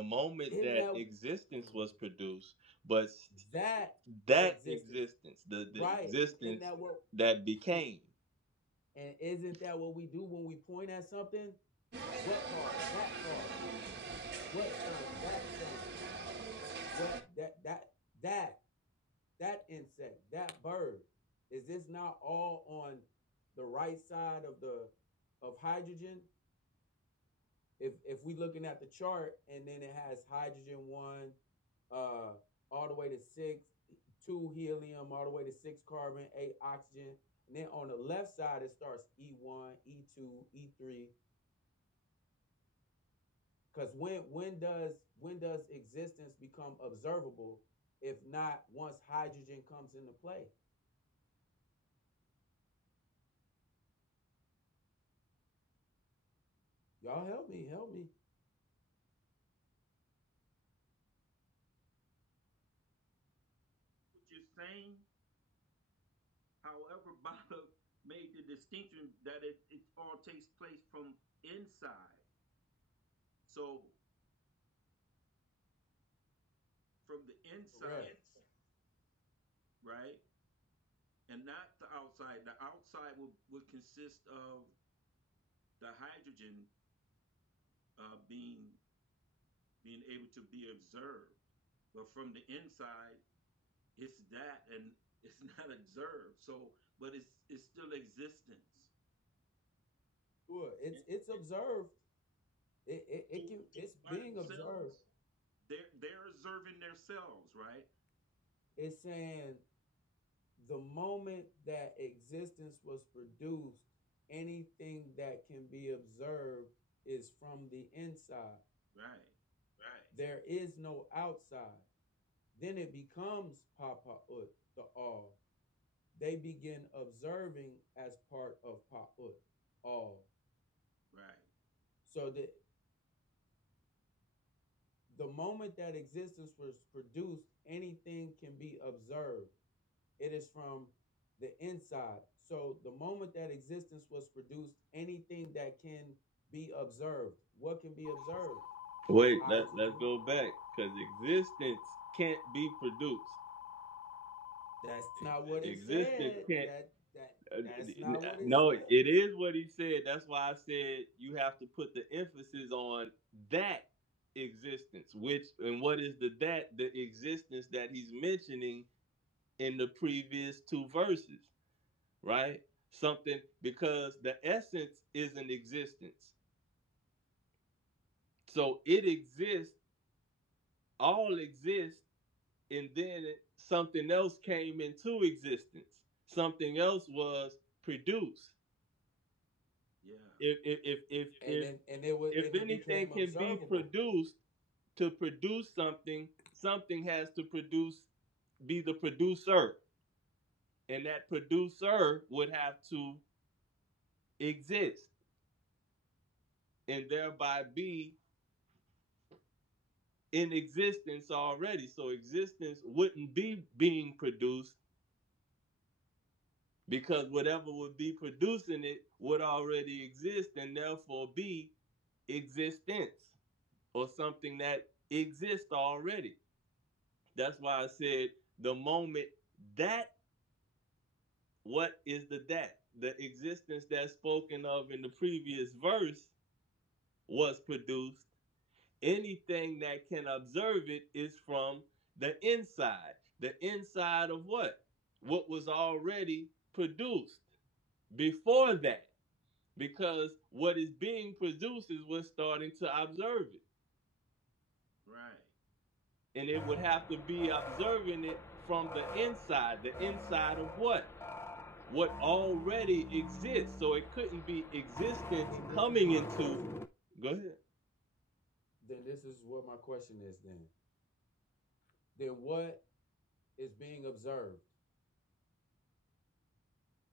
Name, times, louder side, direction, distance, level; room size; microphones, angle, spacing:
voice 1, 0.0-2.5 2.8-3.3 4.3-5.8 6.1-6.6 7.1-8.0 149.1-150.5 150.8-151.8 152.1-153.2 155.6-156.7 157.5-161.5 161.8-163.8 164.4-168.8 169.6-171.4 172.2-172.6 172.9-174.9 175.1-176.1 178.5-179.7 181.0-181.9 182.7-185.8 186.3-187.5 187.8-188.5 190.4-191.7 192.3-194.3 195.0-196.3 196.6-198.0 198.6-199.7 200.9-203.2 204.4-204.9 206.9-208.1 210.3-214.7 216.9-221.7 222.3-223.1 223.9-224.8 225.1-226.3 227.4-228.3 228.6-229.3 229.6-230.0 231.6-236.2 237.3-238.1 239.0-241.8 242.2-243.1 243.4-244.7 245.2-246.5 246.7-247.4 248.1-249.0 249.8-253.5 256.3-258.4 258.7-261.0 261.9-266.6 267.2-267.5, right 3 dB, 30° right, 0.7 m, -35 dB
voice 2, 0.5-1.0 1.5-1.9 3.3-3.9 4.4-4.8 5.7-7.0 7.7-7.8 8.9-11.5 12.2-13.6 14.5-16.0 16.9-17.9 18.1-18.5 19.4-21.0 21.5-23.0 23.6-24.9 25.4-26.2 27.8-31.3 31.9-32.4 32.7-33.6 34.2-37.1 37.5-41.1 43.7-47.6 48.0-50.5 57.0-58.1 77.7-78.2 100.5-101.9 102.9-105.0 108.8-109.6 110.6-113.7 114.3-116.7 117.1-118.6 119.8-121.8 122.6-124.5 124.8-125.3 126.1-129.3 129.8-130.2 132.1-132.5 135.1-137.4 137.6-139.5 140.2-140.9 141.4-142.2 142.5-146.1 146.5-148.6 149.4-150.1 154.8-156.9 157.1-157.3 157.6-159.0 191.3-193.9 234.5-234.6 262.9-263.1 265.4-266.5 268.8-270.7 272.2-272.8 273.6-274.6, left 2 dB, 40° left, 1.2 m, -43 dB
sound 1, 11.9-17.2, right 4 dB, 55° right, 1.7 m, -42 dB
voice 3, 64.3-65.0 66.6-67.7 68.0-71.2 71.4-72.2 73.5-73.9 77.1-78.1 79.8-80.2 81.3-84.7 85.8-86.7 88.0-88.8 89.8-91.3 91.9-93.2 94.0-95.0 95.2-98.9 100.9-101.0 103.3-103.6 104.0-104.9 105.7-107.9 118.9-119.3 131.1-131.4 190.0-190.4 255.1-255.5, right 3 dB, 85° right, 1.3 m, -52 dB
sound 2, 148.0-155.4, left 10 dB, 85° left, 0.5 m, -48 dB
sound 3, 256.5-266.9, left 2 dB, 15° left, 0.5 m, -46 dB
10.0 x 4.7 x 2.6 m
head